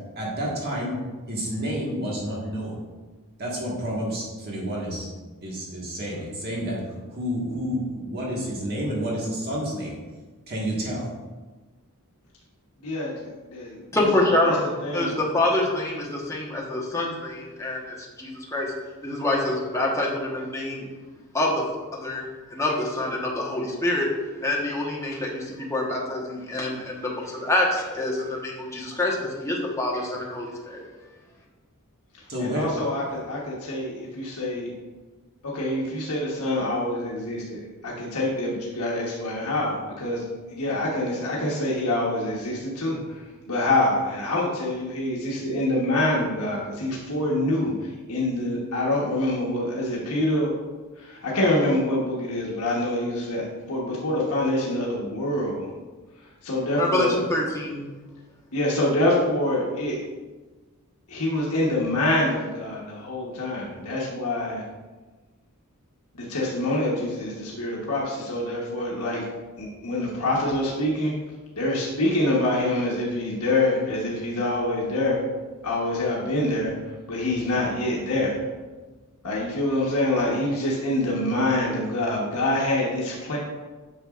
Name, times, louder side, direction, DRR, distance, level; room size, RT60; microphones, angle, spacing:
voice 1, 0.1-1.0 1.3-2.8 3.4-5.1 5.4-6.8 7.1-9.9 10.5-11.1 32.3-32.7 33.1-33.2, equal, 45° right, -4 dB, 1.6 m, -29 dB
voice 2, 12.8-13.9 14.4-14.5 14.8-15.1 32.5-34.7 35.5-43.0 43.5-50.5 51.0-55.7 56.4-57.2 58.5-60.0 61.1-64.6 66.1-69.2 69.6-71.1 71.6-75.2 75.6-76.7 77.1-78.4 79.2-83.4, left 1 dB, 80° left, -4 dB, 1.3 m, -26 dB
voice 3, 13.9-14.6 14.9-18.7 19.0-20.9 21.3-21.6 21.9-24.1 24.4-30.8 56.8-57.9, left 1 dB, 15° left, -3 dB, 1.2 m, -26 dB
8.8 x 6.0 x 2.5 m, 1.3 s
head